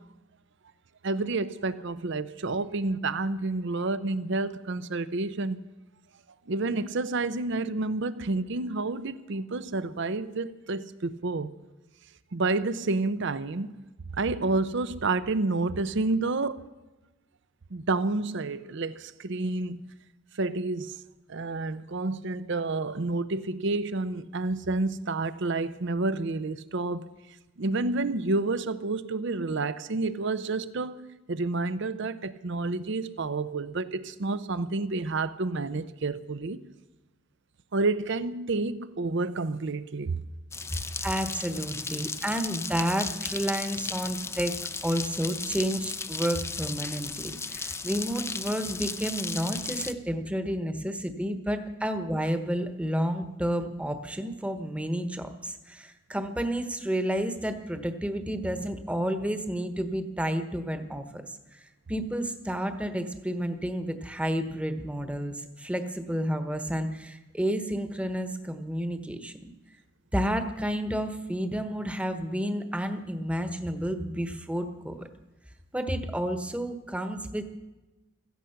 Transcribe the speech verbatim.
every aspect of life: shopping, banking, learning, health, consultation, even exercising. I remember thinking, how did people survive with this before? By the same time, I also started noticing the downside, like screen fatigue and constant uh, notification, and sense that life never really stopped. Even when you were supposed to be relaxing, it was just a reminder that technology is powerful, but it's not something we have to manage carefully, or it can take over completely. Absolutely. And that reliance on tech also changed work permanently. Remote work became not just a temporary necessity but a viable long term option for many jobs. Companies realize that productivity doesn't always need to be tied to an office. People started experimenting with hybrid models, flexible hours, and asynchronous communication. That kind of freedom would have been unimaginable before COVID. But it also comes with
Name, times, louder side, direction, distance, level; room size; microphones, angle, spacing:
voice 1, 1.0-5.6 6.5-11.5 12.3-13.8 14.1-16.7 17.7-19.9 20.3-21.0 21.3-27.1 27.6-31.0 31.3-36.6 37.7-40.2, right 3 dB, 65° right, 0.7 m, -29 dB
sound 1, 40.5-49.9, left 4 dB, 15° left, 0.6 m, -35 dB
voice 2, 40.7-44.6 44.8-61.2 61.5-61.6 61.9-69.5 70.1-75.1 75.7-77.4, equal, 5° right, 1.1 m, -31 dB
16.5 x 14.0 x 5.8 m
head